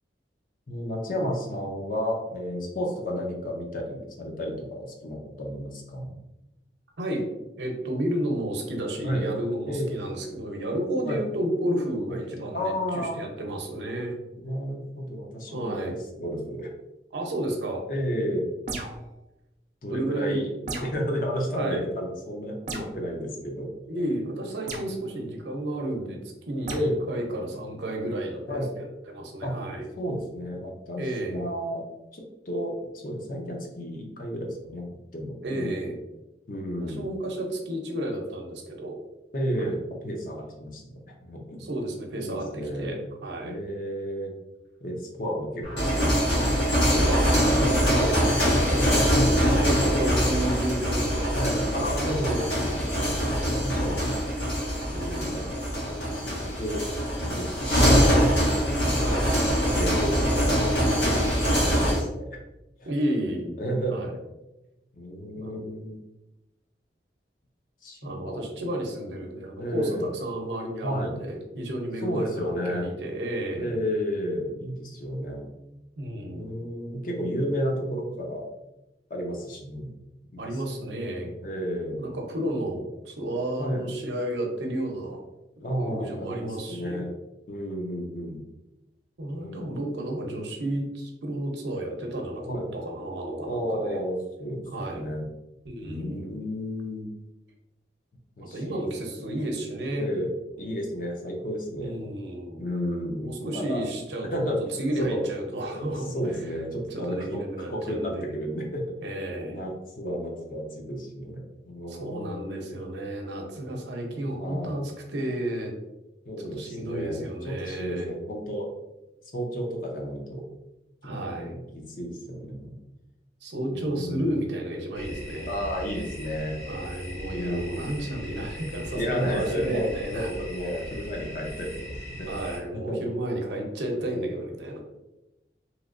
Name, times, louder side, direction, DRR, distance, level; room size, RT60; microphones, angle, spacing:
voice 1, 0.7-6.1 9.0-9.3 9.7-9.9 11.0-11.2 12.1-12.2 12.5-13.2 14.4-16.7 17.9-18.5 19.8-20.5 20.8-23.7 26.7-27.0 28.5-28.7 29.4-29.5 30.0-31.8 32.1-35.8 36.5-37.1 39.3-41.6 42.1-43.0 43.4-44.3 44.8-46.4 47.9-48.1 48.7-49.3 51.3-54.3 55.0-55.5 55.8-56.8 57.2-59.2 59.7-62.3 62.8-62.9 63.6-63.9 64.9-66.0 67.8-68.4 69.6-70.1 70.8-71.1 72.0-72.9 73.5-75.5 76.4-78.4 79.1-79.9 80.3-80.6 81.4-82.0 83.6-83.8 85.6-87.1 87.5-88.4 89.3-89.7 92.4-92.7 93.5-95.3 95.8-97.1 98.4-98.9 99.9-102.0 102.6-103.9 104.2-104.7 105.0-105.2 105.6-108.9 109.5-112.4 114.3-114.8 116.3-118.7 119.3-120.4 121.0-122.8 123.7-124.4 125.5-126.6 127.3-128.0 128.9-132.3 132.7-133.1 134.0-134.3, equal, 50° left, 0 dB, 0.6 m, -32 dB
voice 2, 7.6-14.1 15.5-16.0 17.1-17.8 19.9-20.4 21.5-21.9 23.9-26.2 26.5-29.9 31.0-31.5 35.4-36.0 36.8-39.0 39.6-39.7 41.6-43.6 46.7-48.9 49.3-53.1 54.9-55.4 59.0-59.4 62.8-63.6 63.9-64.1 65.3-65.7 68.0-73.8 76.0-76.5 80.4-81.3 82.0-85.2 85.6-87.0 89.2-94.0 94.7-95.1 95.6-96.3 98.5-100.1 101.8-102.7 103.1-104.5 104.8-106.1 106.9-108.2 109.0-109.6 111.9-115.7 116.4-118.1 121.0-121.5 123.4-125.5 126.7-130.3 132.3-134.8, right 1 dB, 80° right, 1 dB, 0.7 m, -32 dB
sound 1, 18.7-19.1 20.7-21.0 22.7-23.0 24.7-24.9 26.7-26.9, right 3 dB, 40° right, 0.4 m, -34 dB
sound 2, 45.6-62.1, equal, 85° left, 1.5 m, -23 dB
sound 3, 124.9-132.6, equal, 65° left, 1.2 m, -39 dB
3.1 x 2.9 x 2.5 m, 0.96 s
head